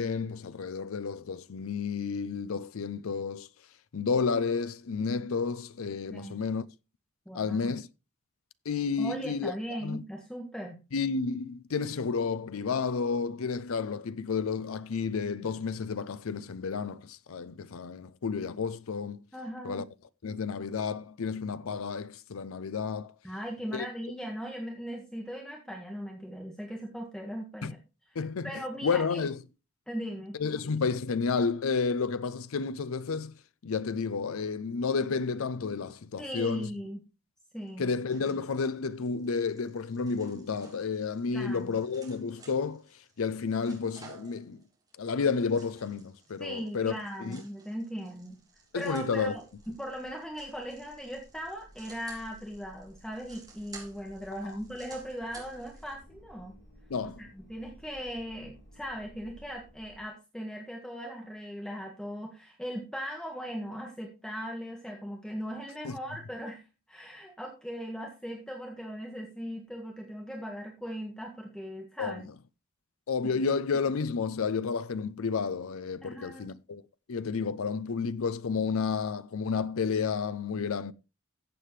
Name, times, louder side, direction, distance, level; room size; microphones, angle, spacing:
voice 1, 0.0-3.5 3.9-6.7 7.3-7.9 8.7-10.0 10.9-19.2 19.6-19.9 20.2-23.1 23.7-23.9 27.6-27.7 28.2-28.5 28.8-29.4 30.3-33.3 33.6-36.7 37.8-42.8 43.2-44.6 45.0-46.9 47.2-47.4 48.7-49.3 54.4-54.5 56.9-57.2 65.8-66.0 72.0-72.2 73.1-76.8 77.1-80.9, left 5 dB, 80° left, 0.5 m, -31 dB
voice 2, 7.2-7.7 9.0-10.8 19.3-19.9 23.2-27.8 28.1-29.2 29.9-30.3 36.2-37.0 37.5-37.9 41.3-41.8 46.4-48.4 48.7-56.6 57.0-66.6 66.9-72.3 76.0-76.5, equal, 5° left, 1.6 m, -39 dB
sound 1, 37.6-55.9, right 4 dB, 20° right, 4.1 m, -55 dB
sound 2, 48.2-60.0, equal, 45° left, 4.4 m, -56 dB
14.5 x 7.6 x 3.2 m
head